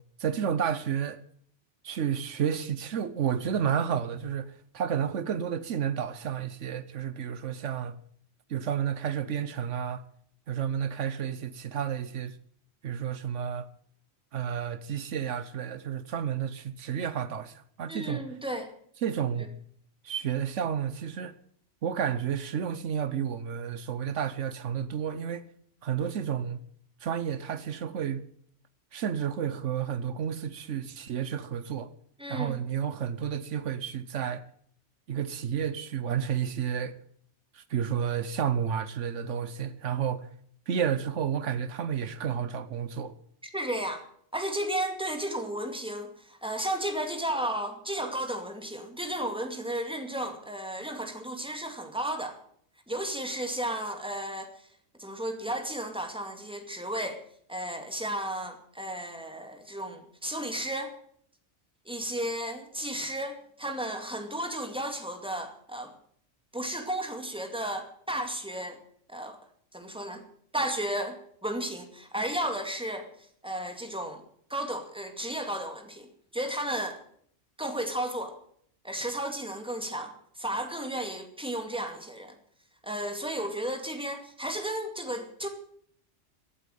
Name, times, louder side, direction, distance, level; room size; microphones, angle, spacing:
voice 1, 0.2-1.2 1.8-8.0 8.5-10.1 10.5-12.4 12.8-13.7 14.3-18.2 19.0-19.5 20.0-21.4 21.8-25.5 25.8-26.6 27.0-28.2 28.9-31.9 32.3-34.4 35.1-37.0 37.5-40.3 40.7-43.1, right 8 dB, 80° right, 1.2 m, -31 dB
voice 2, 17.9-18.7 32.2-32.6 43.5-44.0 44.3-52.4 52.9-54.5 55.0-57.2 57.5-60.9 61.9-65.9 66.5-68.8 69.1-69.4 69.7-70.3 70.5-73.1 73.4-74.2 74.5-77.0 77.6-78.4 78.8-82.3 82.8-85.5, right 1 dB, 5° right, 2.3 m, -33 dB
15.5 x 8.9 x 9.1 m
omnidirectional pair, 1.2 m